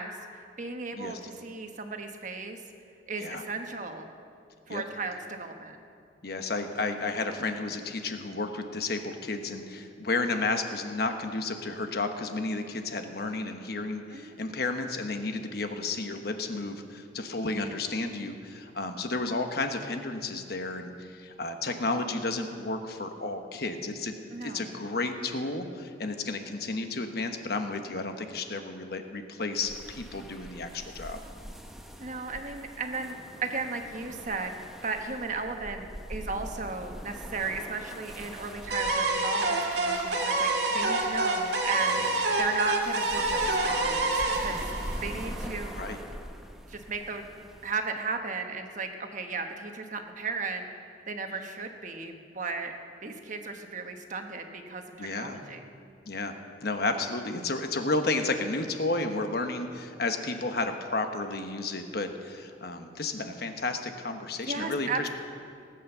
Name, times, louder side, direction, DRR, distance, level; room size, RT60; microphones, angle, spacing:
voice 1, 0.0-2.6 3.1-4.1 4.7-5.8 14.1-14.4 24.3-24.8 32.0-34.5 34.8-42.0 42.4-44.7 45.0-45.8 46.7-47.2 47.6-50.7 51.1-52.7 53.0-55.6 64.4-65.1, right 4 dB, 45° right, 5 dB, 1.2 m, -35 dB
voice 2, 6.2-31.2 45.7-46.0 55.0-55.4 56.1-56.3 56.6-65.1, left 3 dB, 60° left, 6 dB, 1.1 m, -32 dB
sound 1, 29.5-47.7, equal, ahead, 0.9 m, -43 dB
sound 2, 38.7-45.7, right 2 dB, 65° right, 2.0 m, -27 dB
18.0 x 8.7 x 6.9 m, 2.3 s
head